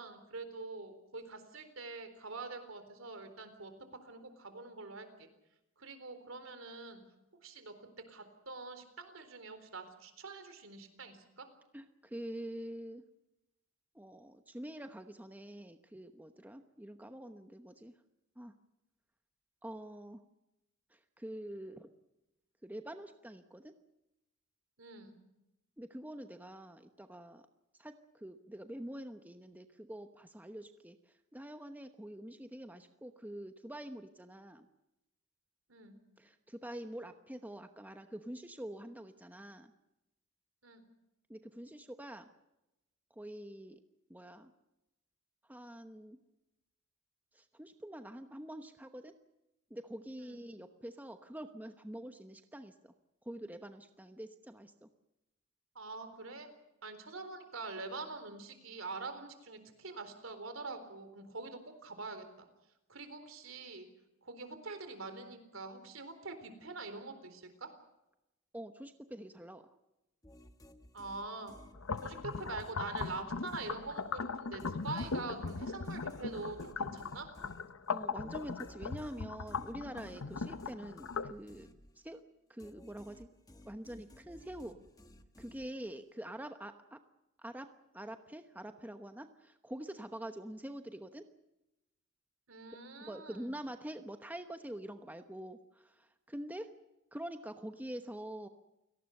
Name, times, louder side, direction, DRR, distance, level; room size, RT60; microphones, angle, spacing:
voice 1, 0.0-3.7 4.0-5.3 5.8-7.0 7.4-7.8 8.1-11.5 24.8-25.2 35.7-36.0 40.6-40.8 50.2-50.4 55.7-56.5 56.8-62.5 62.9-63.9 64.2-67.7 70.9-71.6 71.9-77.3 92.5-93.5, right 3 dB, 70° right, 9 dB, 4.0 m, -45 dB
voice 2, 11.7-13.0 13.9-17.9 18.4-18.5 19.6-20.2 20.9-21.9 22.6-23.8 25.8-27.4 27.8-31.0 31.3-34.6 36.2-39.7 41.3-42.3 43.2-43.8 44.1-44.5 45.5-46.2 47.3-49.1 49.7-52.9 53.2-54.9 68.5-69.7 77.9-81.7 82.0-82.2 82.5-83.3 83.6-84.8 85.4-87.0 87.4-87.7 87.9-91.3 93.0-96.7 97.1-98.5, right 1 dB, 10° right, 7 dB, 1.0 m, -46 dB
sound 1, 70.2-74.2 74.6-82.2 82.6-86.1, left 1 dB, 20° left, 1.5 m, -57 dB
sound 2, 71.8-81.3, left 5 dB, 80° left, 0.9 m, -39 dB
29.0 x 18.5 x 6.7 m, 0.93 s
head